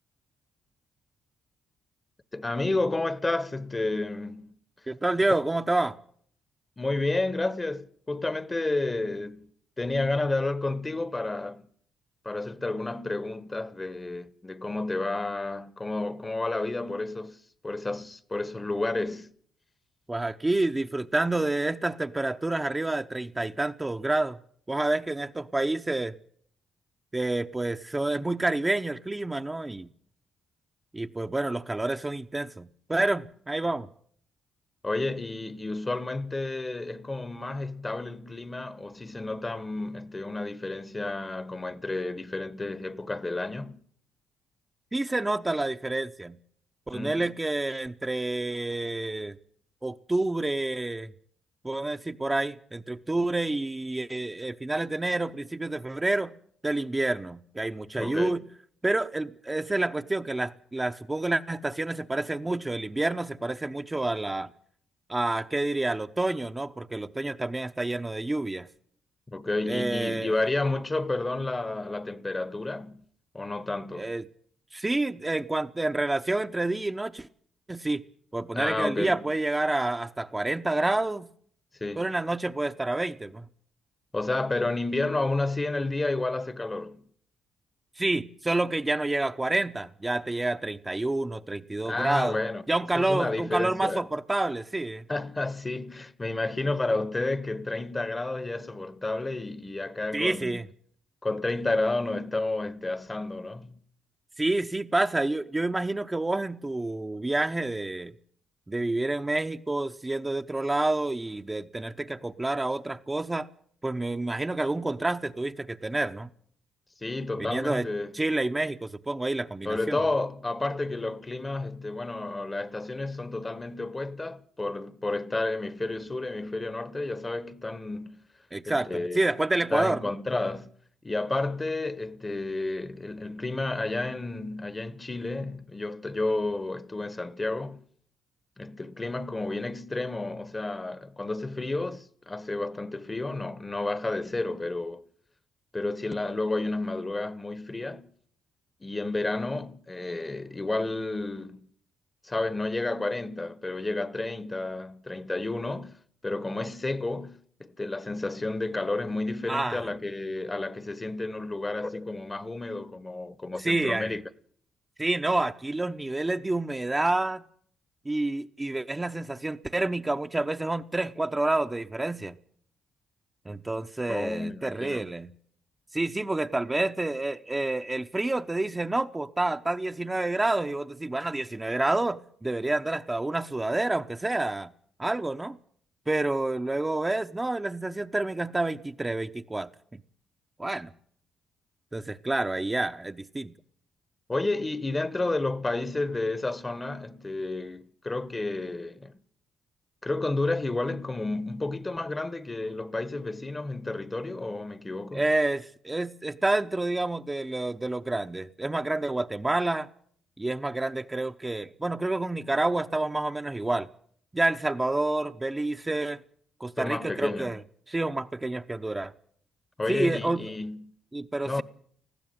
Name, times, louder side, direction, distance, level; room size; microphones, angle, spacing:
voice 1, 2.3-4.6 6.8-9.5 9.8-11.6 12.2-19.3 34.8-43.8 46.9-47.2 57.9-58.4 69.3-73.0 73.3-74.1 78.5-79.2 81.8-82.1 84.1-87.1 91.8-92.6 92.9-94.0 95.1-100.6 101.2-103.8 117.0-118.1 119.6-128.2 128.7-129.2 129.7-130.7 131.0-137.8 138.6-145.0 145.7-148.1 148.8-151.7 152.2-156.0 156.2-164.2 174.1-175.1 194.3-199.1 200.0-205.2 216.8-217.6 219.8-220.9 221.5-221.6, left 2 dB, 20° left, 1.1 m, -31 dB
voice 2, 4.9-6.0 20.1-24.4 24.7-26.1 27.1-29.9 30.9-33.9 44.9-46.4 46.9-49.4 49.8-51.1 51.6-56.3 56.6-58.4 58.8-64.5 65.1-68.7 69.7-70.4 73.9-74.2 74.7-77.3 77.7-78.0 78.3-81.3 82.0-83.5 88.0-92.4 92.7-95.0 100.1-100.7 104.4-108.1 108.7-113.5 113.8-116.3 117.4-117.9 118.1-120.0 128.5-130.0 159.5-159.9 163.6-164.2 165.0-167.4 168.0-172.4 173.5-175.3 175.9-184.7 185.0-185.6 186.1-189.7 190.6-190.9 191.9-193.5 205.1-209.9 210.4-213.9 214.3-216.2 216.6-217.6 217.9-219.1 219.9-220.4 221.1-221.6, right 2 dB, 15° right, 0.8 m, -28 dB
20.0 x 15.0 x 9.6 m
cardioid pair, 90°, 0 cm